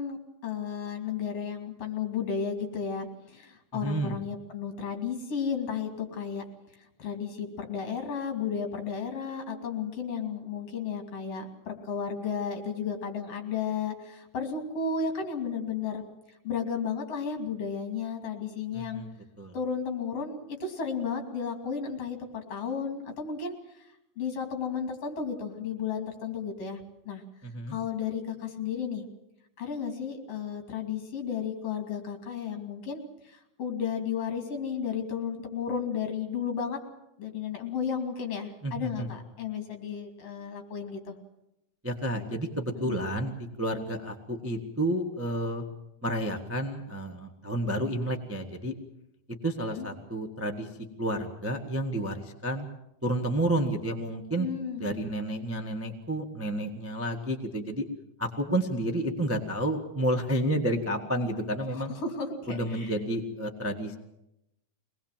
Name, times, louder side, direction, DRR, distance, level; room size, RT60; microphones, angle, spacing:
voice 1, 0.0-6.4 7.0-16.0 16.4-19.0 19.5-23.6 24.2-27.2 27.7-29.1 29.6-33.0 33.3-36.8 37.2-41.1 42.8-43.0 49.7-49.9 54.4-54.9 61.7-62.9, left 6 dB, 55° left, 5 dB, 3.6 m, -33 dB
voice 2, 3.7-4.2 18.7-19.5 27.4-27.8 38.6-39.1 41.8-45.6 46.0-48.7 49.4-50.7 51.0-52.7 53.0-54.5 54.8-57.8 58.2-61.9 62.5-64.0, right 1 dB, 15° right, 2 dB, 0.5 m, -30 dB
23.0 x 19.5 x 7.4 m, 0.87 s
omnidirectional pair, 3.5 m